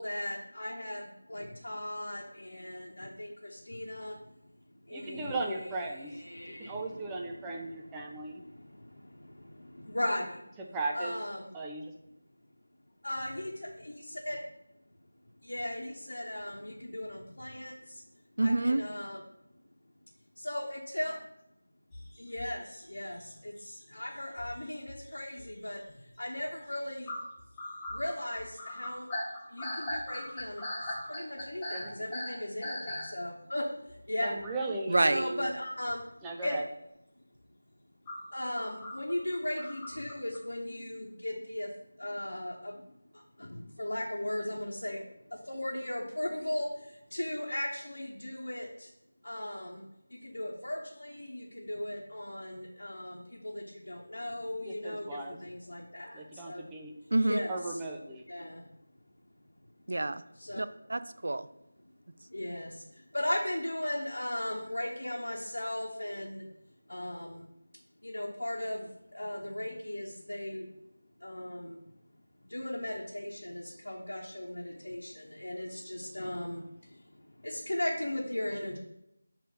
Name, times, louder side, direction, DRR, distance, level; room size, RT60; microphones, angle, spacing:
voice 1, 0.0-4.4 4.7-10.4 10.9-11.5 13.0-14.4 15.4-18.0 18.4-19.2 20.4-21.2 22.2-27.1 27.9-29.1 29.5-34.4 35.0-36.1 36.4-36.6 38.3-41.7 42.0-42.9 43.1-48.9 49.2-56.7 56.9-57.8 58.3-58.7 60.3-60.6 62.3-66.5 66.9-67.5 68.0-70.7 71.2-71.8 72.4-78.8, left 1 dB, 70° left, -3 dB, 1.1 m, -37 dB
voice 2, 4.9-6.1 6.6-8.4 10.7-11.1 11.5-11.9 31.7-31.9 34.2-35.4 36.2-36.6 54.7-55.4 56.1-57.0 57.5-58.3, right 2 dB, 10° right, 0 dB, 0.5 m, -37 dB
voice 3, 18.4-18.8 34.9-35.2 57.1-57.4 59.9-60.2 60.6-61.5, right 2 dB, 55° right, 14 dB, 0.4 m, -27 dB
sound 1, 21.9-23.6 23.9-25.5 25.9-26.0 26.4-26.5 27.1-33.2 33.9-34.0 35.9-36.0 38.1-40.4, left 1 dB, 15° left, 1.3 m, -39 dB
6.6 x 3.3 x 5.2 m, 0.84 s
figure-of-eight pair, 165°, 0 cm